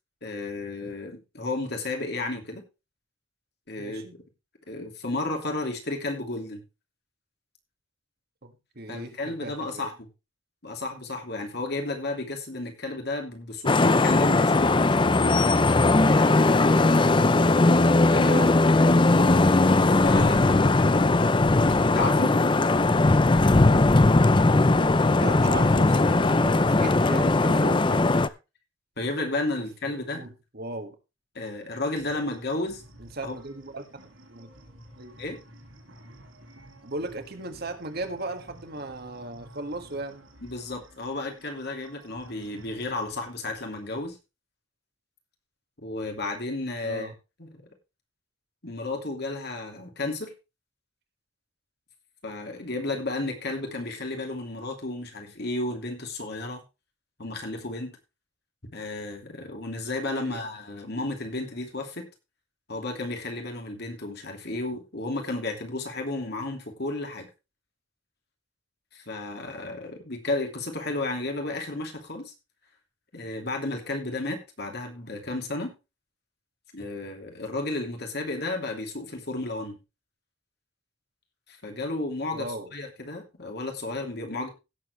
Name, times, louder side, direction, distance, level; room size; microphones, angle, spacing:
voice 1, 0.2-2.6 3.7-4.0 4.7-6.6 8.9-9.9 10.6-16.3 18.1-18.4 19.8-20.4 21.9-22.3 27.9-28.0 29.0-30.2 31.3-32.8 33.2-33.4 35.2-35.4 40.4-44.1 45.8-47.1 47.4-47.6 48.6-50.3 52.2-56.6 57.2-57.9 58.7-62.0 62.7-67.3 68.9-72.3 73.1-75.7 76.7-79.8 81.5-84.5, left 2 dB, 55° left, 3.0 m, -32 dB
voice 2, 3.8-4.2 8.4-9.9 18.1-18.5 20.1-20.7 25.2-27.9 30.1-31.0 33.0-33.9 34.3-34.5 35.0-35.2 36.8-40.2 46.8-47.1 60.1-60.5 82.3-82.7, right 2 dB, 50° right, 1.9 m, -37 dB
Vehicle horn car horn honking / Traffic noise roadway noise, 13.7-28.3, left 2 dB, 25° left, 0.5 m, -19 dB
sound 1, 31.9-44.1, right 1 dB, 90° right, 5.1 m, -51 dB
17.0 x 7.6 x 3.2 m
head